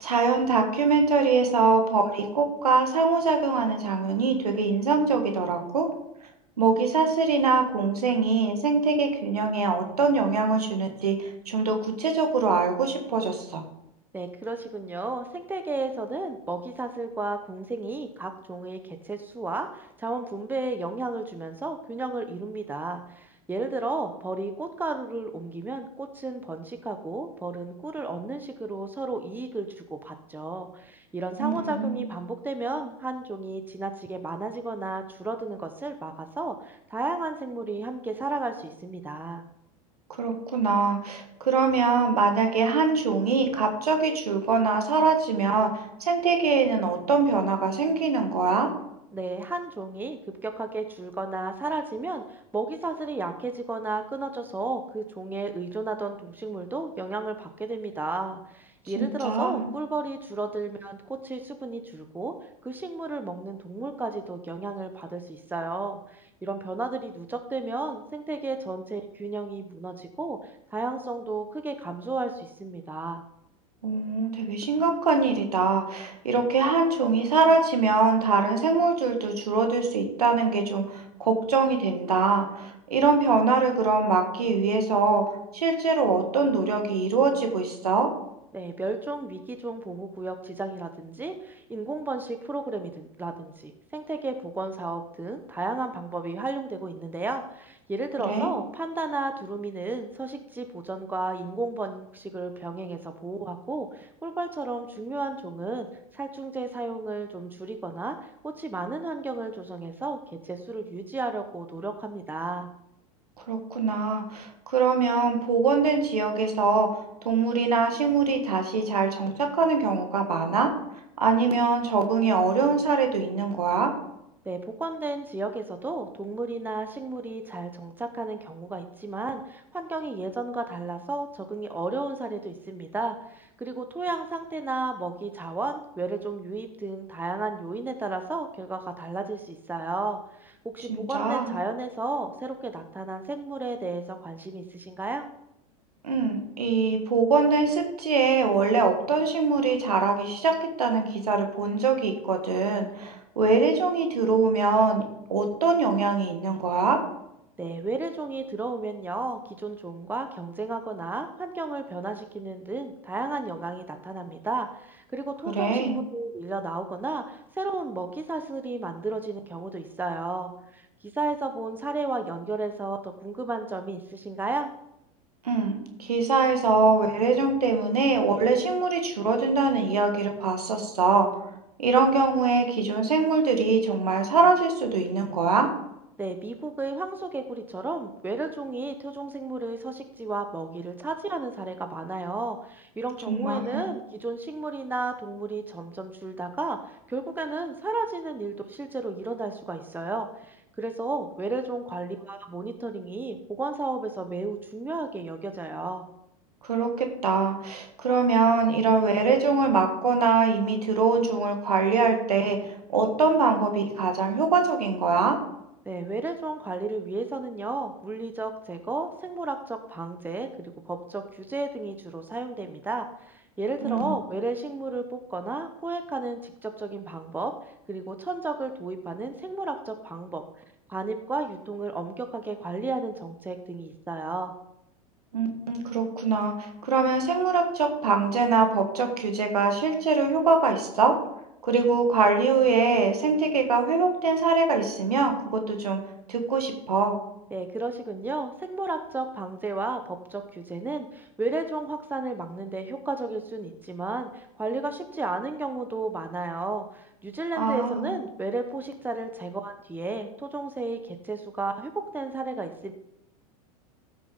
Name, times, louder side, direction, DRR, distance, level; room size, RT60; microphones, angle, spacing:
voice 1, 0.0-5.9 6.6-13.6 31.4-32.0 40.2-45.7 46.0-48.7 59.0-59.7 73.8-85.2 85.5-88.1 98.2-98.5 113.5-116.9 117.2-120.7 121.2-123.9 140.9-141.5 146.0-157.0 165.5-166.0 175.4-181.3 181.8-185.7 193.3-193.9 206.6-215.4 223.8-224.1 235.3-241.2 241.6-246.0 246.3-247.2 257.6-258.1, right 4 dB, 85° right, 4 dB, 1.5 m, -23 dB
voice 2, 14.1-39.4 49.1-62.3 62.6-73.2 88.5-105.9 106.1-112.7 124.4-145.3 157.6-170.8 171.1-174.7 186.2-206.0 215.9-230.4 230.9-234.5 247.5-262.9, right 3 dB, 10° right, 6 dB, 1.0 m, -33 dB
14.5 x 6.1 x 3.7 m, 0.81 s
hypercardioid pair, 90°, 19 cm